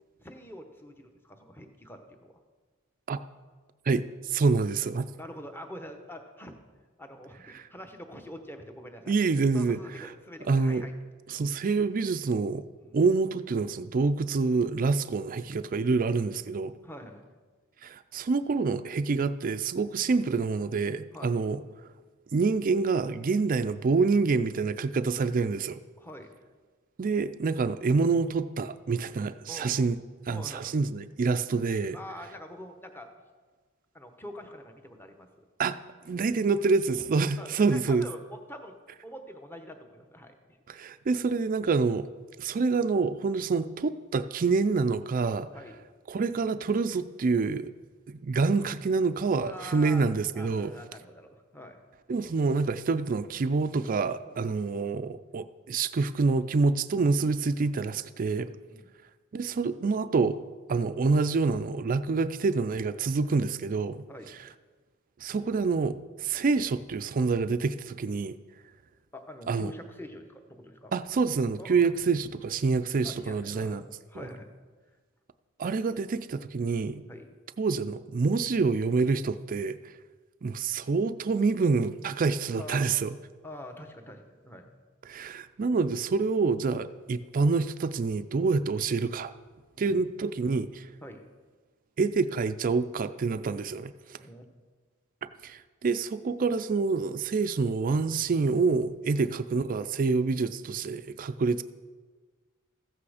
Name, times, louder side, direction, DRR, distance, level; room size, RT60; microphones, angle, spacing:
voice 1, 0.2-2.3 5.1-6.5 7.0-9.1 9.5-10.9 12.8-13.0 16.8-17.2 21.1-21.4 26.0-26.3 27.6-27.7 29.5-29.9 30.3-30.8 31.9-33.1 33.9-35.3 37.3-38.8 39.0-40.8 42.6-42.7 45.5-45.8 49.4-50.1 50.3-51.8 54.3-54.4 58.7-58.8 64.1-64.3 69.1-70.9 71.6-71.9 72.8-73.8 74.1-74.5 77.1-77.3 82.6-82.9 83.4-84.7 89.8-90.0 91.0-91.3 94.2-94.4 99.1-99.3, left 1 dB, 10° left, 5 dB, 1.0 m, -45 dB
voice 2, 3.9-5.1 7.5-7.6 9.1-10.1 10.5-10.9 11.3-12.6 12.9-16.7 17.8-21.6 22.3-25.8 27.0-30.0 30.3-32.0 35.6-35.8 36.1-38.1 40.7-42.1 42.4-45.5 46.1-47.7 48.1-50.8 52.1-58.5 59.3-60.4 60.7-64.5 65.2-68.3 69.5-69.7 70.9-73.8 75.6-77.0 77.6-79.9 80.4-83.2 85.1-89.3 89.8-90.9 92.0-93.9 95.4-101.6, right 4 dB, 40° right, 10 dB, 0.4 m, -27 dB
14.0 x 8.5 x 4.9 m, 1.4 s
head